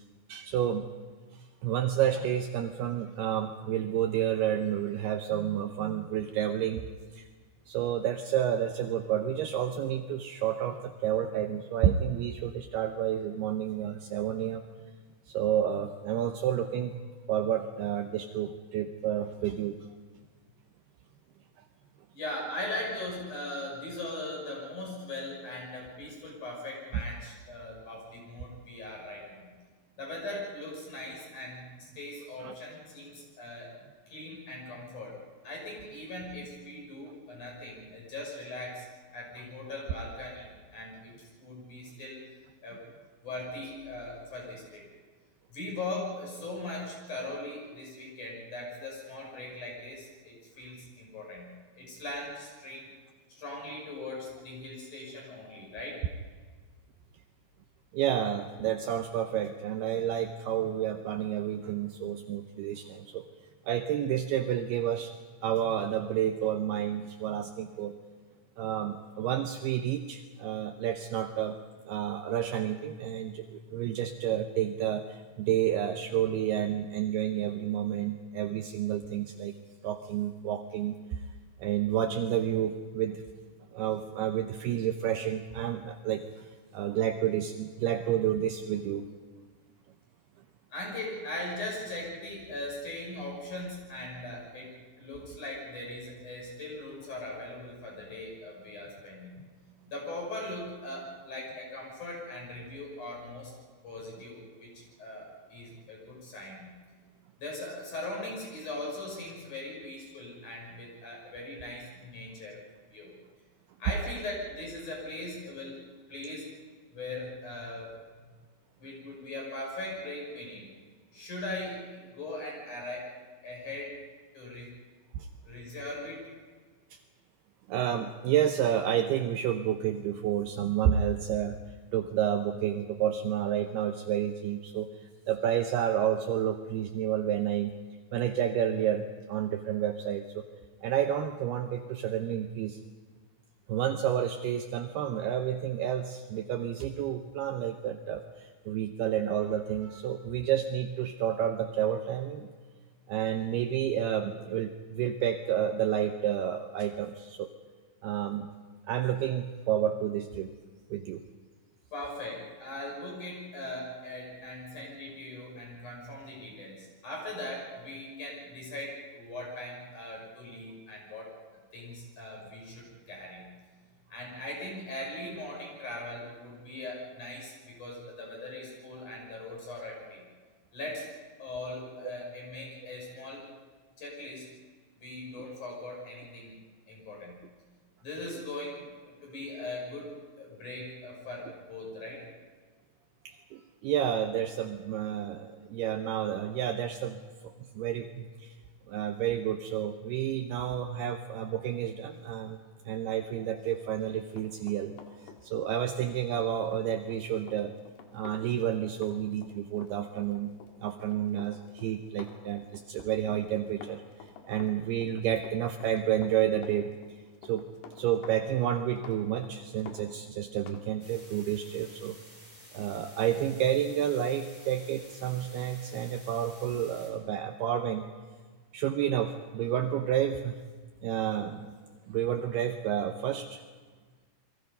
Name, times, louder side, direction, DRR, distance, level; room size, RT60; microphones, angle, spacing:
voice 1, 0.3-0.9 1.3-6.8 7.1-7.3 7.7-14.6 15.3-16.9 17.3-19.8 32.4-32.5 57.9-63.3 63.7-65.1 65.4-68.0 68.6-71.6 71.8-79.6 79.8-81.2 81.6-83.2 83.7-89.1 125.2-125.3 126.9-127.0 127.7-131.6 131.9-137.7 138.1-140.4 140.8-142.8 143.7-152.5 153.1-157.5 158.0-158.5 158.9-160.5 160.9-161.2 182.0-182.1 193.3-197.2 197.7-198.5 198.9-202.6 202.9-207.7 208.1-210.5 210.8-217.7 218.0-222.2 222.7-228.1 228.7-230.6 231.0-231.7 232.1-233.6, right 10 dB, 85° right, 6 dB, 2.3 m, -30 dB
voice 2, 22.1-29.5 30.0-33.8 34.1-38.9 39.1-42.2 42.6-42.8 43.2-44.8 45.5-52.9 53.3-56.0 90.7-99.4 99.9-103.5 103.8-106.7 107.4-112.6 112.9-113.1 113.8-115.8 116.1-116.5 116.9-117.9 118.8-120.7 121.1-123.2 123.4-124.0 124.3-124.8 125.4-126.3 161.9-171.3 171.7-173.5 174.1-180.3 180.7-183.5 184.0-184.5 185.0-187.4 188.0-192.3, left 2 dB, 40° left, -1 dB, 7.6 m, -40 dB
Run, 203.8-220.9 221.2-221.3, left 6 dB, 65° left, 3.5 m, -50 dB
sound 1, 221.0-227.1, equal, 10° left, 5.7 m, -53 dB
29.5 x 22.5 x 5.4 m, 1.5 s
omnidirectional pair, 5.7 m